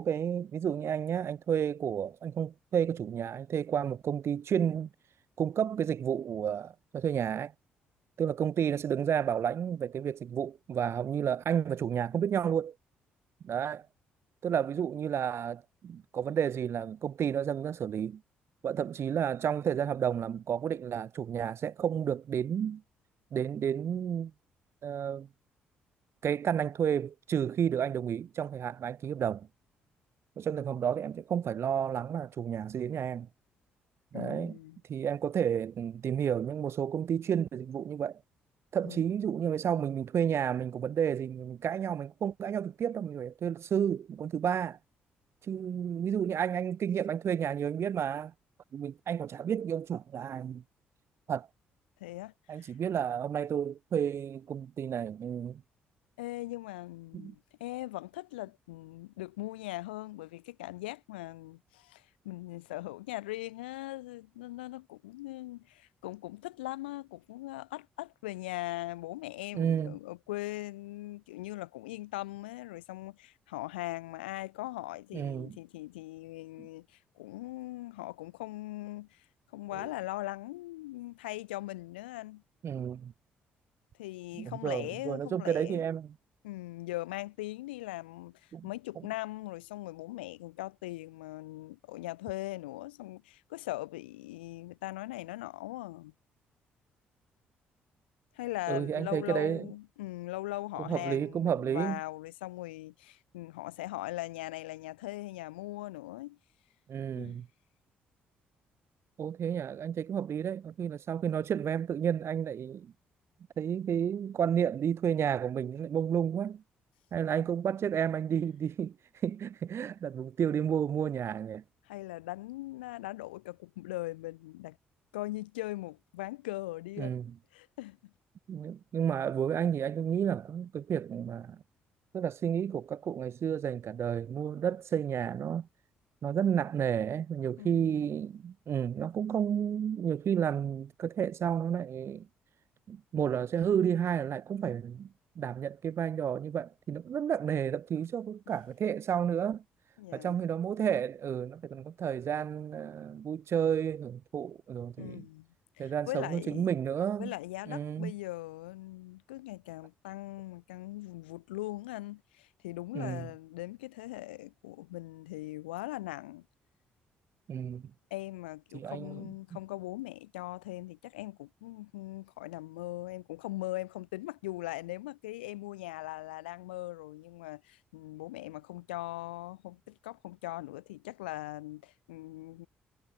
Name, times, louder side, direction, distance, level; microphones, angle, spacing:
voice 1, 0.0-4.9 5.4-7.5 8.2-12.7 13.4-13.9 14.4-18.2 18.6-22.8 23.3-24.3 24.8-25.3 26.2-29.5 30.4-33.3 34.1-34.6 34.9-38.2 38.7-44.8 45.5-48.3 48.7-50.6 51.3-51.5 52.5-55.6 57.1-57.3 69.5-70.0 75.1-75.6 79.7-79.9 82.6-83.1 84.4-86.1 88.5-88.7 98.7-99.7 100.8-102.0 106.9-107.5 109.2-112.9 113.6-116.6 117.1-118.9 119.2-121.6 127.0-127.3 128.5-131.6 132.1-135.7 136.2-142.3 142.9-145.1 145.4-149.6 150.1-155.3 155.8-157.3 157.7-158.1 162.9-163.3 167.5-167.8 168.7-169.3, right 8 dB, 55° right, 1.9 m, -31 dB
voice 2, 34.1-34.8 38.8-39.0 52.0-52.7 56.2-79.2 79.5-82.4 84.0-85.8 86.4-96.1 98.4-106.4 107.2-107.4 117.4-117.5 121.9-124.8 125.1-127.2 127.5-128.0 137.6-138.1 150.0-150.4 155.0-155.5 155.8-156.7 157.2-166.5 168.1-182.7, left 18 dB, 80° left, 4.0 m, -40 dB
hypercardioid pair, 45°, 5 cm